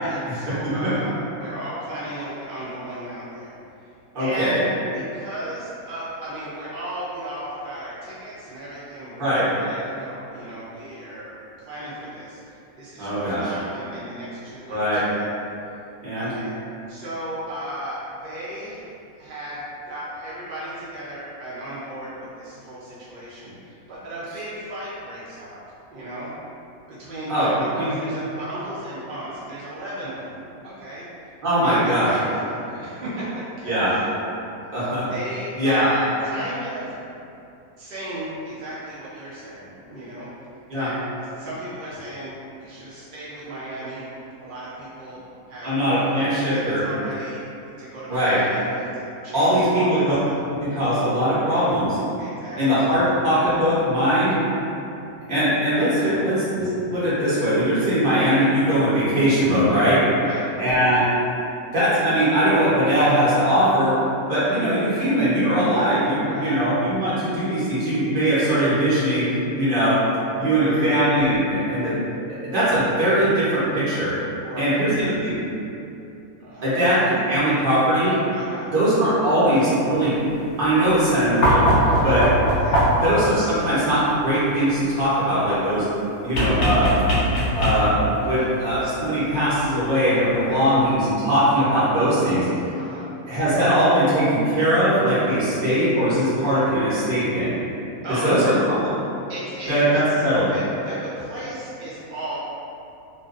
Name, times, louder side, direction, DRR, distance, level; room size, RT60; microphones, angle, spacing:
voice 1, 0.0-3.9 4.2-4.6 4.9-11.3 11.6-15.3 16.1-16.5 16.9-25.6 25.9-26.3 27.0-31.1 31.6-34.1 34.7-37.0 37.8-40.3 40.7-45.2 45.5-50.3 52.2-52.6 56.0-56.3 60.2-60.5 66.2-66.5 70.6-70.9 74.4-74.8 76.4-76.8 78.3-78.7 81.8-82.1 82.6-82.9 88.2-88.5 90.4-90.7 92.7-93.1 98.0-98.6 99.3-102.4, right 1 dB, 75° right, -9 dB, 0.4 m, -35 dB
voice 2, 4.1-4.6 9.2-9.5 13.0-13.5 14.7-15.0 16.0-16.3 27.3-27.5 27.8-27.9 31.4-32.1 33.6-33.9 34.7-35.1 35.5-35.9 40.7-40.9 45.6-46.8 48.1-48.4 49.3-50.1 50.5-52.0 52.6-54.4 55.3-60.0 60.6-61.1 61.7-64.0 64.3-69.3 69.5-70.0 70.4-71.9 72.4-74.2 74.6-75.4 76.6-78.2 78.7-80.1 80.6-81.6 82.0-82.2 83.0-85.9 86.2-86.9 87.5-92.5 93.3-97.6 98.2-98.8 99.7-100.5, equal, 40° right, -12 dB, 1.0 m, -20 dB
sound 1, 81.4-83.2 86.3-88.1 89.6-89.7, equal, 60° left, 0.6 m, -20 dB
2.5 x 2.4 x 2.4 m, 2.7 s
omnidirectional pair, 1.6 m